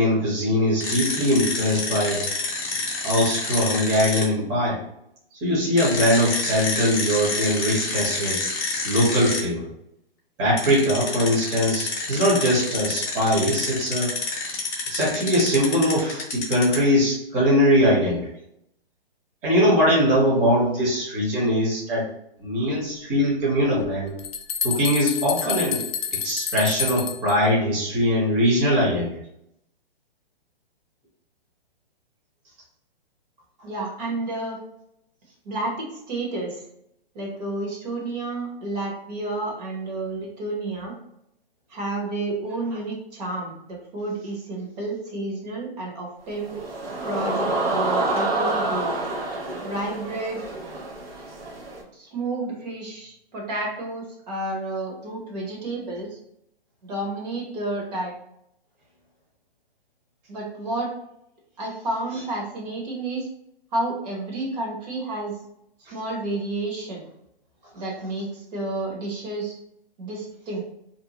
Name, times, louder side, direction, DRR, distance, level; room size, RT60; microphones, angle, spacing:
voice 1, 0.0-2.2 3.0-4.8 5.4-8.4 8.8-9.7 10.4-14.1 14.9-18.3 19.4-22.1 22.4-24.1 24.6-25.9 26.2-29.1, equal, 20° right, -6 dB, 0.8 m, -21 dB
sound 1, 0.8-4.2 5.8-9.4 10.6-16.8, left 3 dB, 25° left, 0.6 m, -28 dB
sound 2, 23.8-23.9 24.2-27.3, left 7 dB, 75° left, 0.5 m, -28 dB
voice 2, 33.6-34.6 35.4-36.6 37.1-40.9 41.7-46.5 47.0-49.0 49.6-50.4 51.9-56.2 56.8-58.1 60.3-60.9 61.6-63.3 63.7-65.4 65.8-67.0 67.7-69.6 70.0-70.6, right 2 dB, 45° right, -1 dB, 1.0 m, -30 dB
sound 3, 46.3-51.8, right 2 dB, 90° right, 0.9 m, -27 dB
2.6 x 2.1 x 2.9 m, 0.77 s
hypercardioid pair, 150°, 29 cm